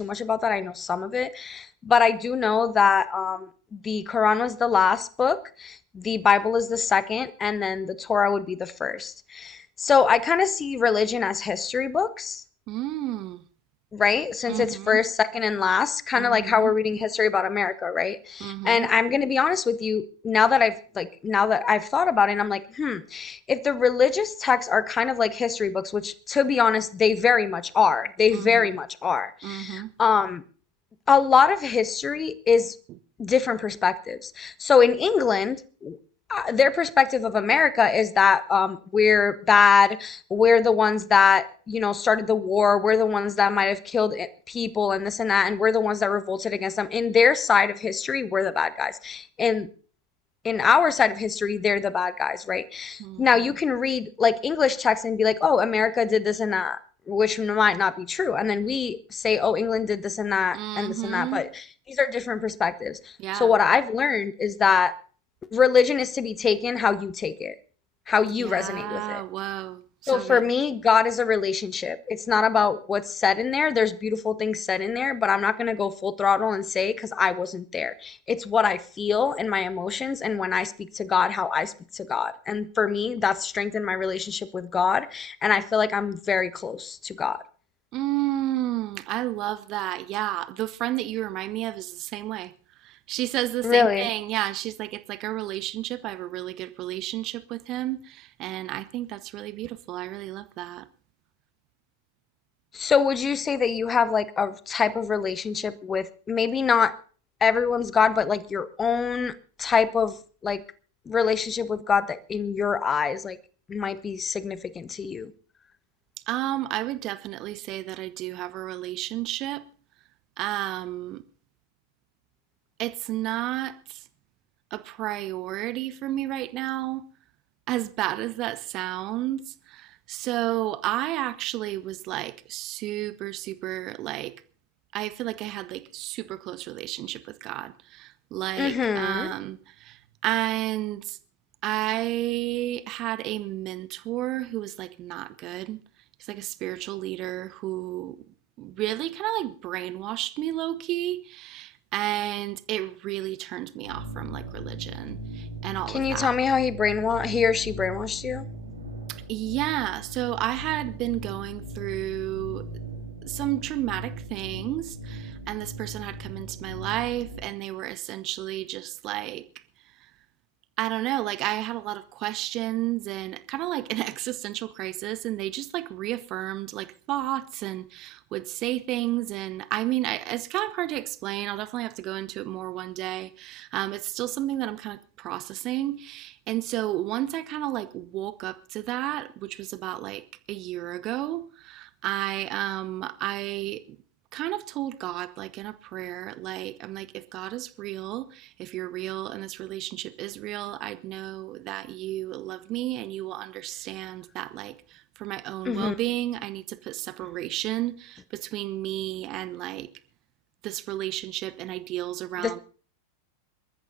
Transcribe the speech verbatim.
too much about that. I know some of it, but I do know that um, the Quran was the last book, the Bible is the second, and then the Torah would be the first. So I kind of see religion as history books, mm. right? Since mm-hmm. it's first, second, and last, kind of mm-hmm. like how we're reading history about America, right? Mm-hmm. And I'm going to be honest with you, now that I've like now that I've thought about it, I'm like, hmm, if the religious texts are kind of like history books, which to be honest, they very much are. They mm-hmm. very much are. Mm-hmm. Um, a lot of history is different perspectives. So in England, uh, their perspective of America is that um, we're bad. We're the ones that, you know, started the war. We're the ones that might have killed people and this and that. And we're the ones that revolted against them. In their side of history, we're the bad guys. In in our side of history, they're the bad guys, right? Mm-hmm. Now, you can read like English texts and be like, oh, America did this and that, which might not be true. And then we say, oh, England did this and that mm-hmm. and this and that. But these are different perspectives. Yeah. So what I've learned is that religion is to be taken how you take it, how you yeah, resonate with it. Whoa. So, so for good. me, God is a relationship. It's not about what's said in there. There's beautiful things said in there, but I'm not going to go full throttle and say because I wasn't there. It's what I feel and my emotions, and when I speak to God, how I speak to God. And for me, that's strengthened my relationship with God, and I feel like I'm very close to God. Mm, I love that. Yeah. The friend that you remind me of is the same way. She says the same really? thing. Yeah. She's like, it's like a relationship. I have a really good relationship with him. And I think that's really beautiful. I really love that. So would you say that you have like a type of relationship with maybe not everyone's God, but like your own type of like relationship with God that in your eyes like might be significant to you? Um, I would definitely say that I do have a relationship. Um, it's not a priority for me right now, as bad as that sounds. So I actually was like super, super like, I feel like I had like super close relationship with God. Like, mm-hmm. um, and I had a mentor who was like not good. He's like a spiritual leader who really kind of like brainwashed me low-key, and it really turned me off from like religion and all. Can you tell me how he brainwashed he or she brainwashed you? Yeah, so I had been going through some traumatic things, and this person had come into my life, and they were essentially just like, I don't know, like I had a lot of questions and kind of like an existential crisis, and they just like reaffirmed like thoughts and would say things. And I mean, I, it's kind of hard to explain. I'll definitely have to go into it more one day. Um, it's still something that I'm kind of processing. And so once I kind of like woke up to that, which was about like a year ago, I, um, I kind of told God, like in a prayer, like, I'm like, if God is real, if you're real and this relationship is real, I'd know that you love me and you will understand that, like, for my own mm-hmm. well-being, I need to put separation between me and like this relationship and ideals around. The-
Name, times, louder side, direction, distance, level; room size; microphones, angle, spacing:
voice 1, 0.0-12.4 13.9-30.4 31.1-32.8 33.2-36.0 36.3-49.7 50.4-56.8 57.1-61.5 61.9-64.9 65.5-67.5 68.1-69.2 70.1-87.4 93.6-94.1 102.7-106.9 107.4-110.2 110.4-110.6 111.1-113.4 113.7-115.3 138.6-139.3 155.9-158.4 205.7-205.9 212.4-212.5, left 6 dB, 20° left, 0.8 m, -23 dB
voice 2, 12.7-13.4 14.5-15.0 16.2-16.7 18.4-18.9 28.3-28.7 29.4-29.9 53.0-53.5 60.5-61.5 63.2-63.5 68.4-70.4 87.9-92.5 92.8-100.9 116.3-119.7 120.4-121.2 122.8-124.0 124.7-127.1 127.7-134.3 134.9-141.2 141.6-145.8 146.2-148.2 148.6-156.3 159.1-162.7 163.2-169.4 170.8-194.0 194.3-209.9 210.6-212.6, right 15 dB, 35° right, 0.9 m, -31 dB
sound 1, 153.8-167.4, right 2 dB, 80° right, 5.8 m, -38 dB
26.5 x 14.0 x 2.7 m
figure-of-eight pair, 90°, 0 cm